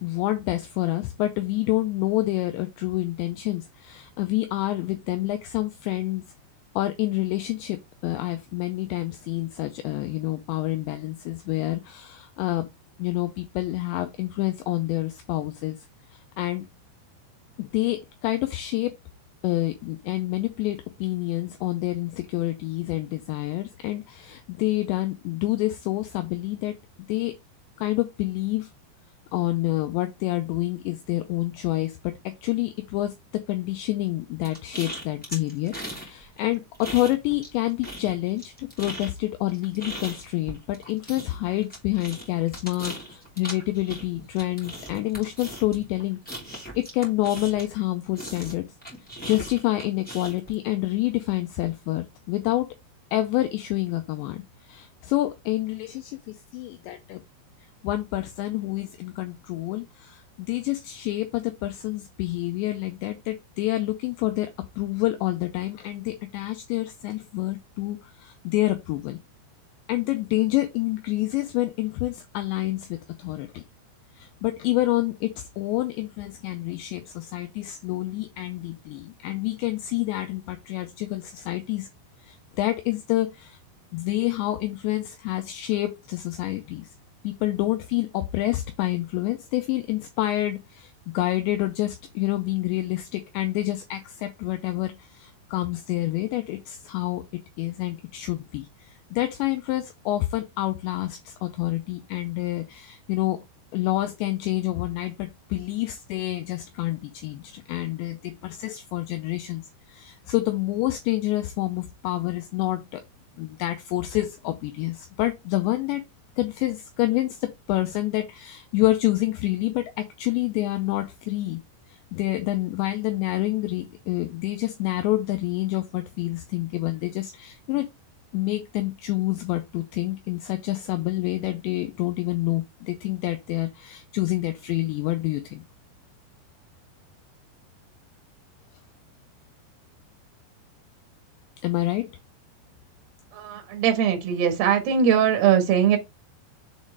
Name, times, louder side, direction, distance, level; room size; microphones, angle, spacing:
voice 1, 0.0-6.3 6.8-7.8 8.0-12.7 13.0-15.8 16.1-16.7 17.6-18.9 19.4-26.8 27.1-27.3 27.8-28.7 29.3-33.2 33.5-48.7 49.2-52.7 53.1-57.2 57.8-69.2 69.9-73.6 74.2-81.9 82.2-83.6 83.9-86.9 87.2-103.4 103.7-113.0 113.4-116.0 116.4-121.6 121.9-127.9 128.3-135.6 141.6-142.1, left 17 dB, 80° left, 2.7 m, -28 dB
sound 1, 34.4-36.1 36.4-37.5 37.8-47.8 48.1-50.5, right 1 dB, 5° left, 1.6 m, -38 dB
voice 2, 143.3-146.0, right 8 dB, 65° right, 3.0 m, -21 dB
7.1 x 4.3 x 3.3 m
omnidirectional pair, 5.6 m